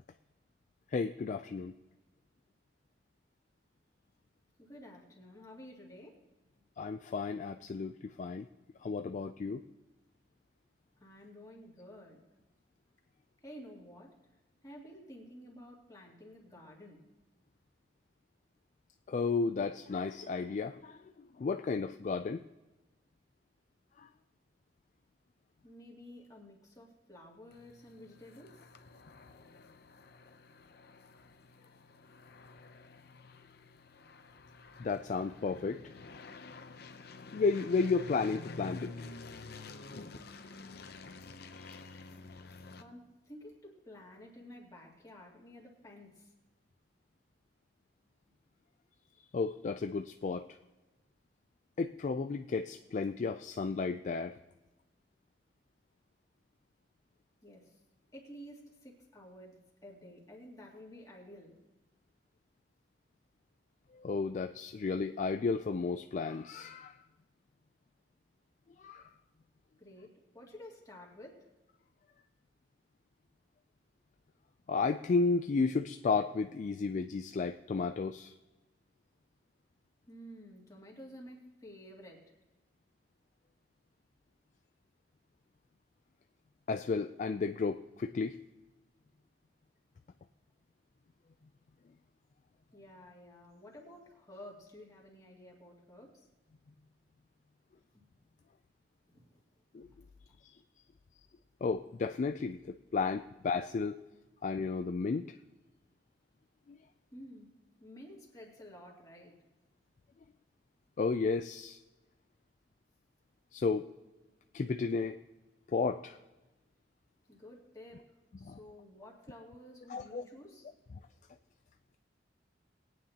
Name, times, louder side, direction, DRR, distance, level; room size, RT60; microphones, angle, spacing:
voice 1, 0.9-1.7 6.8-8.5 8.8-9.6 19.1-21.0 21.4-22.4 24.0-24.1 34.8-35.9 37.3-38.9 41.5-42.0 49.3-50.5 51.8-54.4 63.9-67.0 68.8-69.0 74.7-78.3 86.7-88.4 99.7-99.9 101.6-104.0 104.4-105.4 106.7-106.8 111.0-111.8 113.5-113.9 114.5-115.2 115.7-116.2 118.4-118.6 119.9-120.2, left 4 dB, 40° left, 8 dB, 0.3 m, -33 dB
voice 2, 4.6-6.2 11.0-12.2 13.4-14.1 14.6-17.0 25.6-28.6 42.2-42.3 42.8-46.3 57.4-57.8 58.1-61.6 69.8-71.5 80.1-82.2 92.7-96.2 97.9-98.0 99.1-99.4 107.1-107.5 107.8-109.3 117.3-118.0 118.4-120.7, left 1 dB, 20° left, -2 dB, 2.3 m, -52 dB
sound 1, 27.5-42.8, left 3 dB, 60° left, 0.7 m, -49 dB
20.0 x 9.3 x 2.9 m, 1.1 s
head